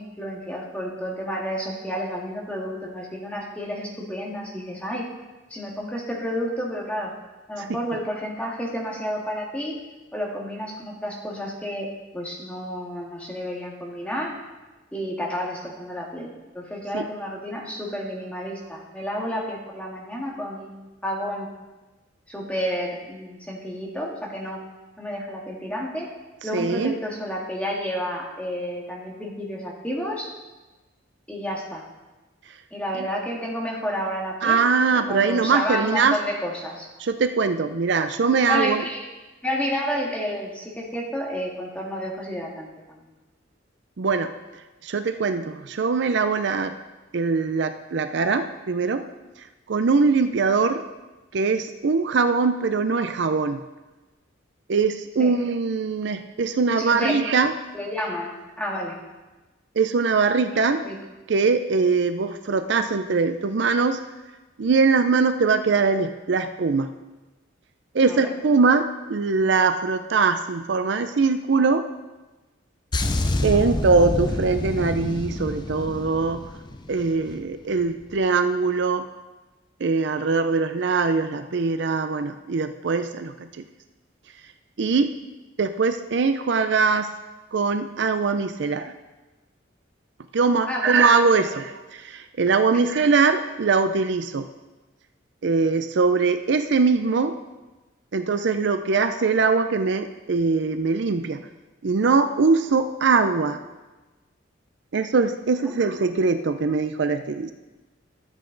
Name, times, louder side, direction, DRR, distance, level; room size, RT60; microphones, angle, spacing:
voice 1, 0.0-5.0 5.5-7.1 7.5-9.8 10.1-14.3 14.9-21.5 22.3-24.6 25.0-26.1 26.4-30.3 31.3-31.8 32.7-34.7 35.1-36.9 38.5-39.1 39.4-43.0 55.2-55.3 56.8-57.2 57.7-58.3 58.6-59.0 60.8-61.0 68.1-68.3 90.7-91.1 91.3-91.5 92.7-92.9 105.6-105.7, equal, 5° left, -3 dB, 1.7 m, -30 dB
voice 2, 26.5-26.9 33.0-33.1 34.4-36.2 37.0-38.8 44.0-44.3 44.8-46.8 47.1-49.1 49.7-50.8 51.3-53.6 54.7-57.5 59.8-60.8 61.3-64.0 64.6-66.9 67.9-71.9 73.4-76.5 76.9-79.1 79.8-83.3 84.8-85.1 85.6-87.1 87.5-88.9 90.3-94.5 95.4-97.4 98.1-101.4 101.8-103.6 104.9-107.5, right 4 dB, 60° right, 9 dB, 0.5 m, -22 dB
sound 1, 72.9-77.5 77.7-78.0, left 2 dB, 25° left, 0.5 m, -28 dB
13.5 x 8.0 x 3.9 m, 1.1 s
head